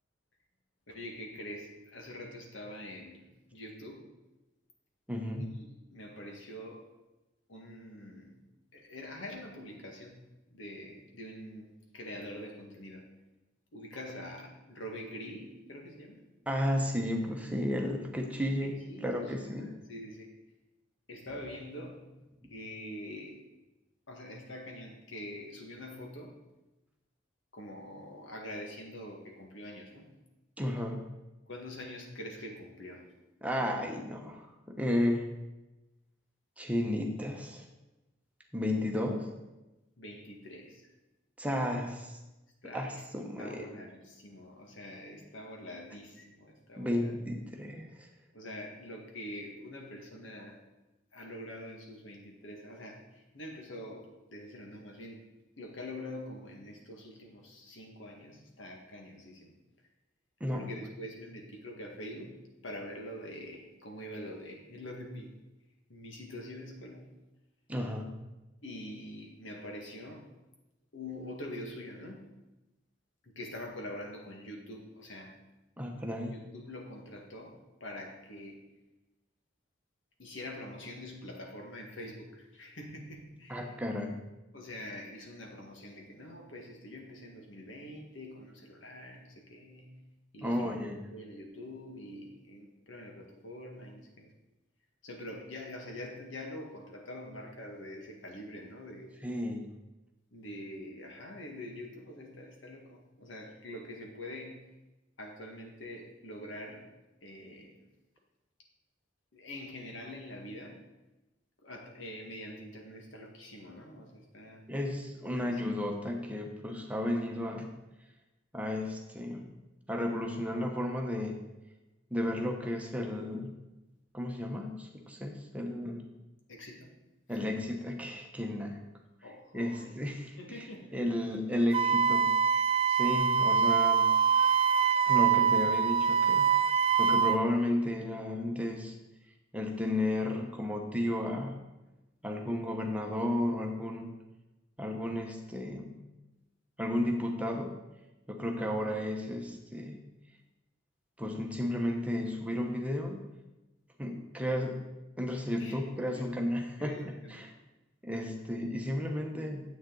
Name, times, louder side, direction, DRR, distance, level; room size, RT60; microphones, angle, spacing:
voice 1, 0.9-4.1 5.5-6.8 7.5-8.4 8.7-10.2 10.5-13.0 13.7-16.2 17.8-20.3 21.1-22.0 22.5-23.5 24.1-26.3 27.5-30.1 31.5-33.1 40.0-40.9 42.6-43.0 43.4-47.1 47.5-47.6 48.3-50.6 51.1-55.3 55.6-59.5 60.5-65.4 65.9-67.0 68.6-70.3 70.9-72.3 73.2-75.4 76.3-78.6 80.2-83.7 84.5-89.9 90.3-90.8 91.1-94.3 95.0-99.2 100.3-104.7 105.2-106.9 107.2-107.8 109.3-110.8 111.6-114.6 115.3-115.6 126.5-126.9 127.3-127.6 129.2-130.0 130.4-131.0 148.4-148.8 155.6-155.8 156.1-156.3 156.8-157.4, left 1 dB, 85° left, 1 dB, 1.8 m, -45 dB
voice 2, 5.1-5.4 16.5-19.7 30.6-31.0 33.4-35.3 36.6-37.6 38.5-39.3 41.4-42.2 42.7-43.7 46.8-48.1 60.4-60.7 67.7-68.1 75.8-76.4 83.5-84.3 90.4-91.1 99.2-99.6 114.7-117.7 118.5-119.5 119.9-121.4 122.1-123.5 124.1-126.1 127.3-128.8 129.5-130.6 130.9-132.3 132.9-134.1 135.1-136.5 137.0-138.9 139.5-141.6 142.2-144.1 144.8-146.0 146.8-147.9 148.3-150.0 151.2-153.3 154.0-154.8 155.2-157.5 158.0-159.6, left 1 dB, 10° right, 2 dB, 1.0 m, -33 dB
Wind instrument woodwind instrument, 131.7-137.4, right 7 dB, 30° right, 0.3 m, -25 dB
9.6 x 8.0 x 3.9 m, 1.0 s
head